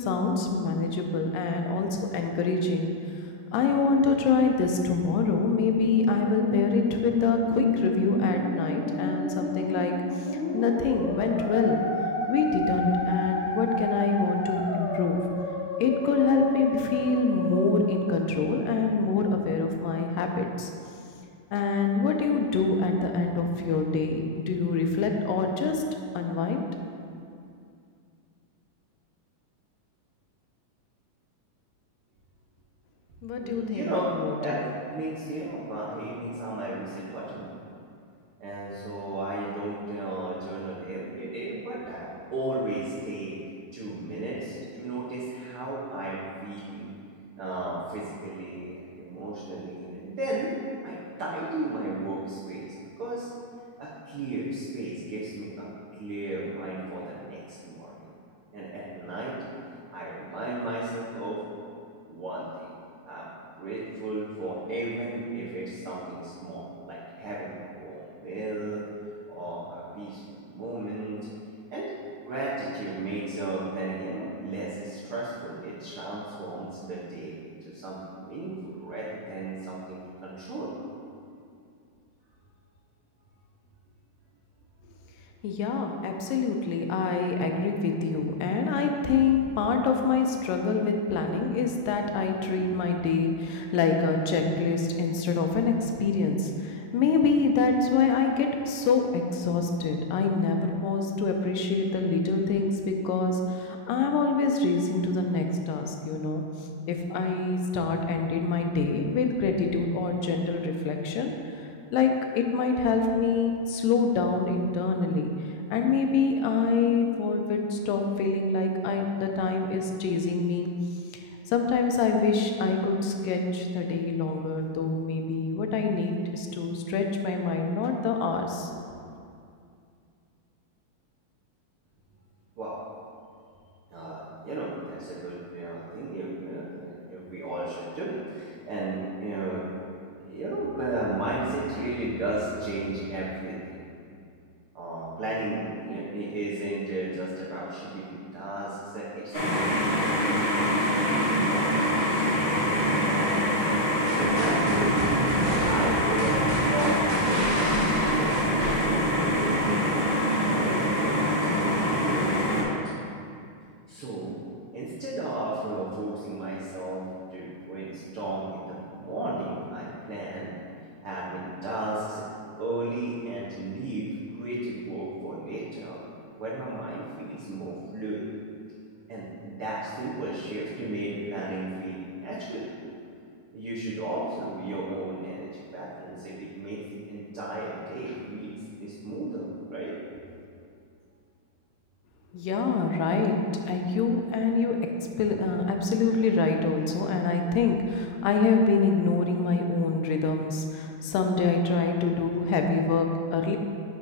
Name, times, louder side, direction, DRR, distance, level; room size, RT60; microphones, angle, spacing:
voice 1, 0.0-2.9 3.5-9.9 10.5-11.8 12.3-15.2 15.8-20.7 21.5-25.8 26.1-26.6 33.2-34.6 85.4-106.4 106.9-111.3 111.6-115.3 115.7-120.7 121.1-128.8 192.3-193.4 193.6-203.6, left 4 dB, 85° left, 4 dB, 2.3 m, -26 dB
Musical instrument, 5.6-18.9, left 2 dB, 70° left, 1.8 m, -31 dB
voice 2, 33.4-34.0 34.4-37.5 38.4-43.3 43.7-46.9 47.4-50.5 50.8-52.6 53.0-53.3 53.8-58.1 58.5-59.4 59.9-61.4 62.0-62.7 63.1-68.8 69.3-71.2 71.7-80.7 92.6-92.7 132.6-132.8 133.9-139.7 140.2-143.8 144.7-153.3 153.7-155.0 155.6-163.1 163.9-164.4 164.7-167.0 167.3-170.5 171.0-172.3 172.6-176.0 176.4-178.2 179.1-182.7 183.5-189.9, right 2 dB, 85° right, -7 dB, 1.2 m, -34 dB
sound 1, 149.3-162.6, equal, 45° left, 0.6 m, -25 dB
sound 2, 154.1-159.3, right 1 dB, 60° right, 2.4 m, -32 dB
10.0 x 6.1 x 2.7 m, 2.4 s
omnidirectional pair, 3.9 m